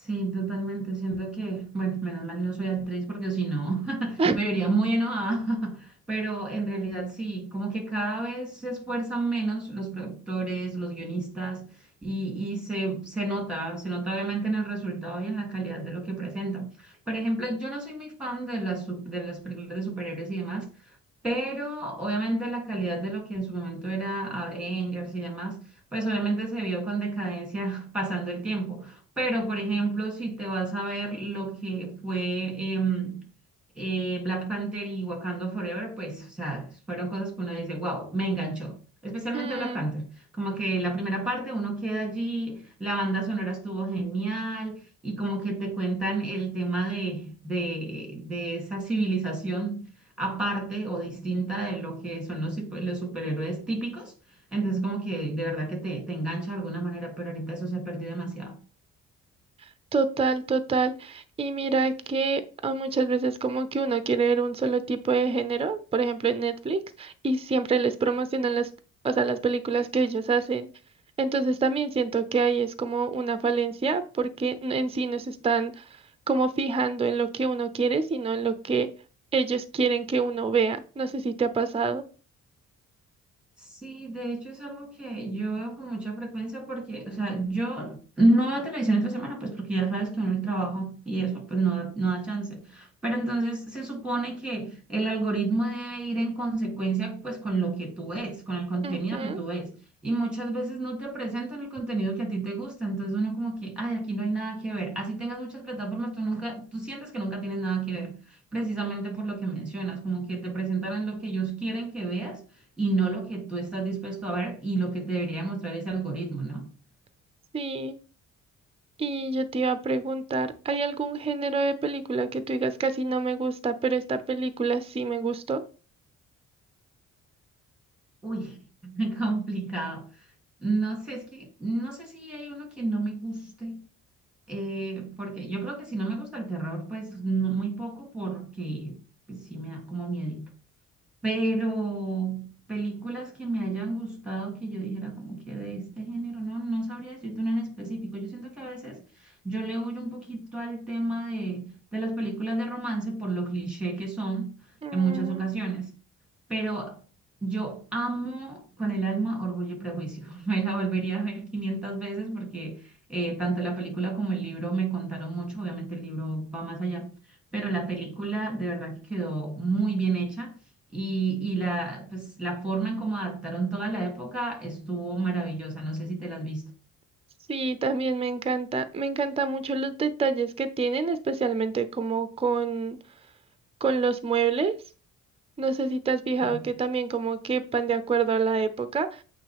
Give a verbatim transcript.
Sí, totalmente. Siento que, bueno, menos mal no soy actriz porque si no me vería muy enojada. Pero en realidad sí, como que cada vez se esfuerzan menos los productores, los guionistas y, y se, se nota, se nota obviamente en el resultado y en la calidad de lo que presentan. Por ejemplo, yo no soy muy fan de las, su- de las películas de superhéroes y demás, pero obviamente la calidad de lo que en su momento era Avengers y demás, pues obviamente se vio con decadencia pasando el tiempo. Pero, por ejemplo, si te vas a ver lo que fue em, eh, Black Panther y Wakanda Forever, pues, o sea, fueron cosas que uno dice, wow, me enganchó. Especialmente Black Mm, Panther. Como que la primera parte uno queda allí, la banda sonora estuvo genial y como que te cuentan el tema de, de, de esa civilización aparte o distinta de lo que son los, super- los superhéroes típicos. Entonces como que de verdad que te, te engancha de alguna manera, pero ahorita eso se ha perdido demasiado. total, total. Y mira que ah, muchas veces como que uno quiere ver un solo tipo de género, por ejemplo en Netflix, y siempre les promocionan las, o sea, las películas que ellos hacen. Entonces también siento que ahí es como una falencia, porque en sí no se están como fijando en lo que uno quiere, sino en lo que ellos quieren que uno vea. No sé si te ha pasado. Sí, de hecho es algo que yo veo con mucha frecuencia porque, o sea, yo no veo televisión esta semana, pues porque ya sabes que uno el trabajo y eso, pues no, da- no da chance. Pero entonces se supone que el algoritmo debe ir en consecuencia, pues con lo que tú ves, con el contenido que Ujú. tú ves. Y muchas veces no te presentan el contenido que a ti te gusta, entonces uno como que, ay, aquí no hay nada que ver. Así tengas muchas plataformas, tú nunca, tú sientes que nunca tienes nada que ver, precisamente por lo que mencionas, como que te presentan lo que ellos quieren que veas y no lo que tú estás dispuesto a ver y lo que te debería mostrar ese algoritmo, ¿no? Sí. Y yo te iba a preguntar, ¿hay algún género de película que tú digas casi no me gusta, pero esta película sí me gustó? Uy, complicado. No sé, es que no sé si hay uno que no me guste, eh, porque yo creo que si no me gusta el terror, pues no muy poco, porque pues, sí me da como miedito. Pero películas que me hayan gustado, que yo dijera como que de este género, no, no sabría decirte una en específico. Yo siento que a veces yo le huyo un poquito al tema de, de las películas de romance por lo cliché que son en muchas Mm, ocasiones. Pero yo amo con el alma Orgullo y Prejuicio. Me la volvería a ver quinientas veces porque eh, tanto la película como el libro me contaron mucho. Obviamente el libro va más allá, pero la película de verdad que quedó muy bien hecha y, y la, pues, la forma en cómo adaptaron toda la época estuvo maravillosa. No sé si te la has visto. sí, también me encanta. Me encanta mucho los detalles que tienen, especialmente como con, con los muebles. No sé si te has fijado que también como que van de acuerdo a la época.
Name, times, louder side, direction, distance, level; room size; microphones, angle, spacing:
voice 1, 0.0-11.8 12.0-21.0 21.2-33.3 33.8-49.9 50.2-54.1 54.5-58.6 83.6-99.8 100.0-112.4 112.8-116.7 128.2-128.6 128.8-130.1 130.6-133.8 134.5-139.0 139.3-140.5 141.2-154.6 154.9-155.9 156.5-157.0 157.4-167.1 167.5-170.5 170.9-176.7 186.4-186.7, right 3 dB, 5° right, 2.7 m, -30 dB
voice 2, 39.3-39.8 59.9-68.7 69.0-70.7 71.2-75.8 76.3-78.9 79.3-82.0 98.8-99.4 117.5-118.0 119.0-125.6 154.8-155.4 177.5-183.0 183.8-184.7 185.6-189.2, right 4 dB, 20° right, 0.6 m, -26 dB
8.6 x 3.2 x 3.5 m
cardioid pair, 90°, 30 cm